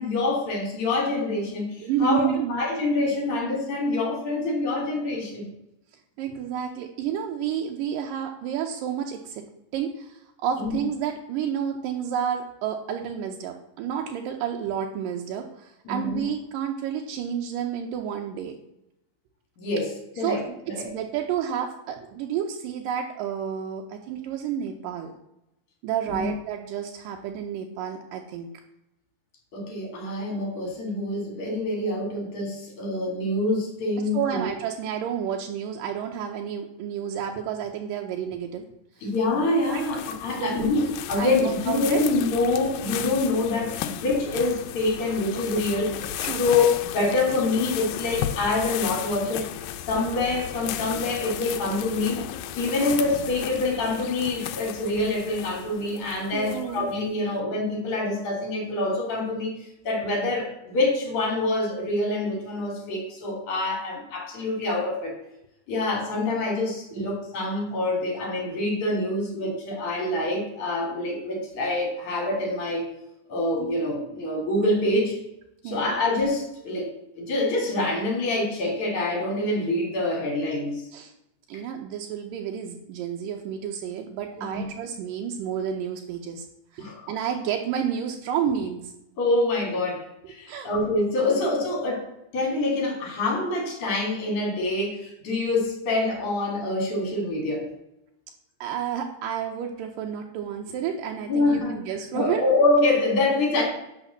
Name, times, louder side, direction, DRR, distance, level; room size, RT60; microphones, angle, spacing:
voice 1, 0.0-5.5 10.6-10.9 15.8-16.2 19.6-20.9 26.1-26.3 29.5-34.5 39.0-40.8 41.1-49.5 49.9-52.2 52.5-65.1 65.7-72.9 73.3-75.2 75.6-76.9 77.2-80.9 84.5-84.6 86.8-87.1 89.2-92.1 92.3-97.7 101.3-101.8 102.1-103.6, left 2 dB, 60° left, 0 dB, 4.4 m, -26 dB
voice 2, 1.8-2.6 6.2-9.4 9.7-18.6 20.2-25.1 25.8-28.5 34.1-38.6 39.4-39.8 40.3-40.9 41.2-42.0 46.2-46.4 56.3-56.9 67.0-67.1 75.6-75.9 80.9-81.1 81.5-86.5 86.7-88.9 90.5-90.7 91.3-91.5 98.6-102.4, right 8 dB, 85° right, 2 dB, 2.4 m, -30 dB
sound 1, 39.1-56.9, left 12 dB, 90° left, 2.3 m, -35 dB
11.0 x 4.7 x 7.1 m, 0.85 s
omnidirectional pair, 3.8 m